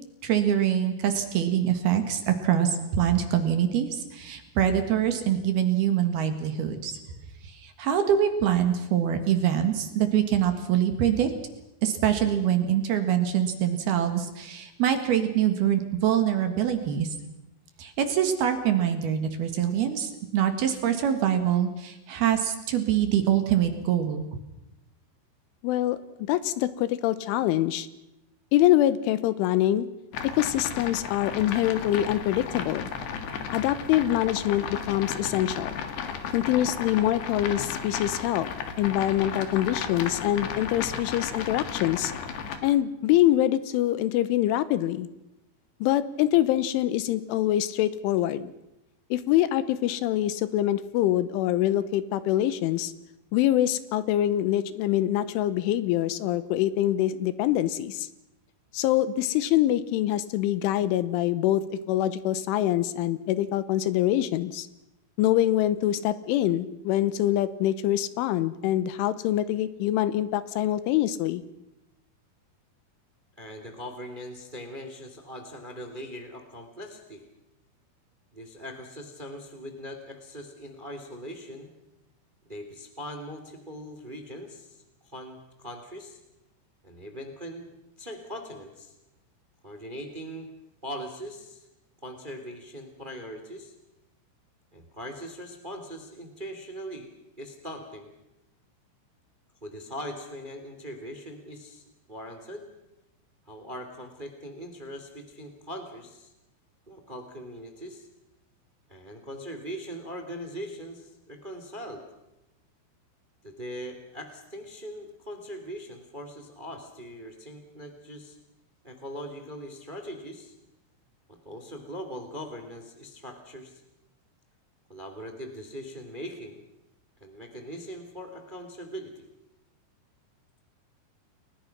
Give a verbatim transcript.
triggering cascading effects across plant communities, predators, and even human livelihoods. How do we plan for events that we cannot fully predict, especially when interventions themselves might create new vul- vulnerabilities? It's a stark reminder that resilience, not just for survival, has to be the ultimate goal. Well, that's the critical challenge. Even with careful planning, ecosystems are inherently unpredictable. Adaptive management becomes essential, continuously monitoring species health, environmental conditions, and interspecies interactions, and being ready to intervene rapidly. But intervention isn't always straightforward. If we artificially supplement food or relocate populations, we risk altering nat- I mean, natural behaviors or creating dis- dependencies. So, decision making has to be guided by both ecological science and ethical considerations, knowing when to step in, when to let nature respond, and how to mitigate human impact simultaneously. And the governance dimensions adds another layer of complexity. These ecosystems would not exist in isolation. They span multiple regions, con- countries, and even con- sorry, continents, coordinating policies, conservation priorities, and crisis responses intentionally is daunting. Who decides when an intervention is warranted? How are conflicting interests between countries, local communities, and conservation organizations reconciled? The the Extinction Conservation forces us to rethink not just ecological strategies, but also global governance structures, collaborative decision making, and mechanism for accountability.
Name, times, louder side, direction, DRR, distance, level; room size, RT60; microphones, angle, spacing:
voice 1, 0.2-7.0 7.4-11.3 11.8-17.1 17.8-24.3, right 9 dB, 60° right, 8 dB, 3.2 m, -24 dB
voice 2, 25.6-26.0 26.3-27.9 28.5-29.9 30.2-32.9 33.5-35.8 36.3-38.5 38.8-42.1 42.6-45.1 45.8-48.5 49.1-52.9 53.3-58.1 58.7-64.7 65.2-71.4, left 13 dB, 80° left, 15 dB, 3.3 m, -25 dB
sound 1, 30.1-42.6, left 6 dB, 60° left, 3.7 m, -34 dB
voice 3, 73.4-77.2 78.3-81.7 82.5-86.2 86.8-87.7 88.0-88.9 89.6-90.5 90.8-91.7 92.0-93.7 94.7-97.1 97.4-98.1 99.6-102.7 103.5-106.3 106.9-108.1 108.9-112.0 113.4-118.4 118.8-120.5 121.3-123.8 124.9-126.6 127.2-129.1, equal, 20° right, 6 dB, 1.5 m, -40 dB
30.0 x 21.0 x 6.0 m, 0.91 s
omnidirectional pair, 5.7 m